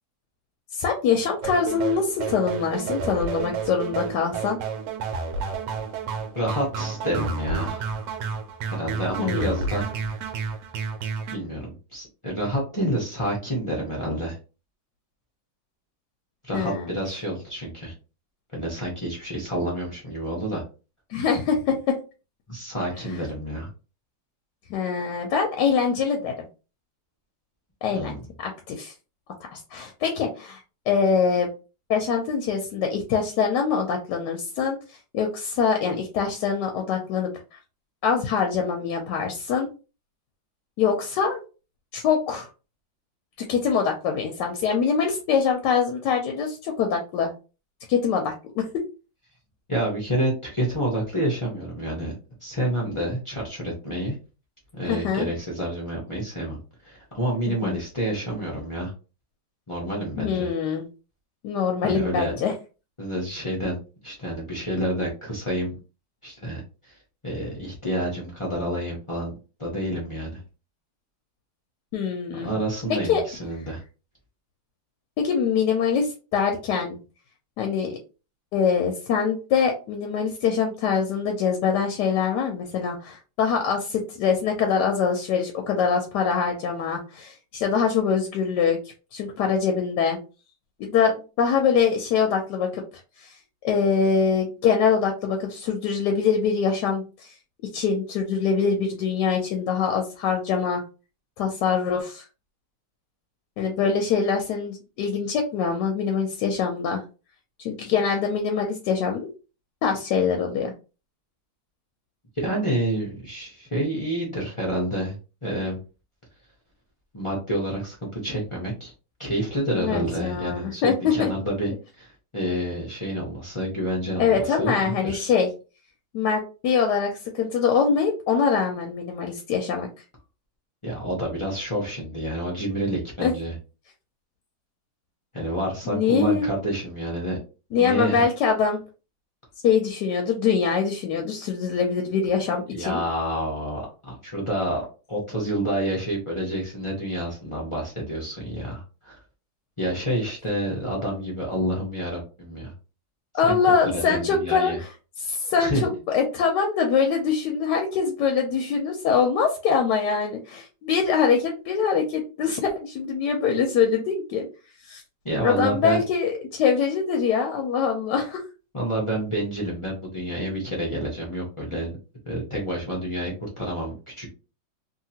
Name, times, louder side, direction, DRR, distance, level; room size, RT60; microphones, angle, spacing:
voice 1, 0.7-4.6 9.2-9.6 16.5-17.0 21.1-22.0 24.7-26.3 27.8-28.9 29.5-30.6 30.9-31.5 31.9-34.8 35.1-37.6 38.0-39.7 40.8-41.4 41.9-42.5 43.5-47.3 47.9-48.6 54.9-55.3 57.6-57.8 60.2-60.8 61.4-62.5 71.9-72.5 72.9-73.2 75.2-77.0 77.6-78.0 78.5-88.8 89.1-90.2 90.8-92.8 93.2-93.4 93.6-97.3 97.7-100.8 101.4-102.2 103.6-107.0 107.6-109.3 109.8-110.7 119.7-121.3 124.2-125.5 126.1-129.9 133.2-133.3 135.9-136.4 137.7-138.8 139.6-143.0 153.3-154.9 155.2-164.5 164.9-165.0 165.4-168.4, left 6 dB, 75° left, 3 dB, 1.1 m, -24 dB
sound 1, 1.4-11.4, right 5 dB, 75° right, 1.2 m, -31 dB
voice 2, 6.3-7.9 8.7-9.9 11.3-14.4 16.4-17.9 18.5-20.6 22.5-23.7 27.9-28.2 49.7-52.1 52.4-54.2 54.7-56.6 56.8-58.9 59.7-60.5 61.8-62.3 63.0-63.8 64.0-65.7 66.2-66.6 67.2-69.3 69.6-70.4 72.4-73.8 112.4-115.1 115.4-115.8 117.1-118.9 119.2-121.7 122.0-125.2 130.8-133.5 135.3-137.4 137.7-138.2 142.7-149.2 149.8-152.7 153.4-153.6 153.8-154.8 155.6-155.8 165.2-166.0 168.7-172.0 172.3-174.3, right 1 dB, 35° left, -3 dB, 0.4 m, -28 dB
2.8 x 2.8 x 2.7 m, 0.33 s
omnidirectional pair, 2.0 m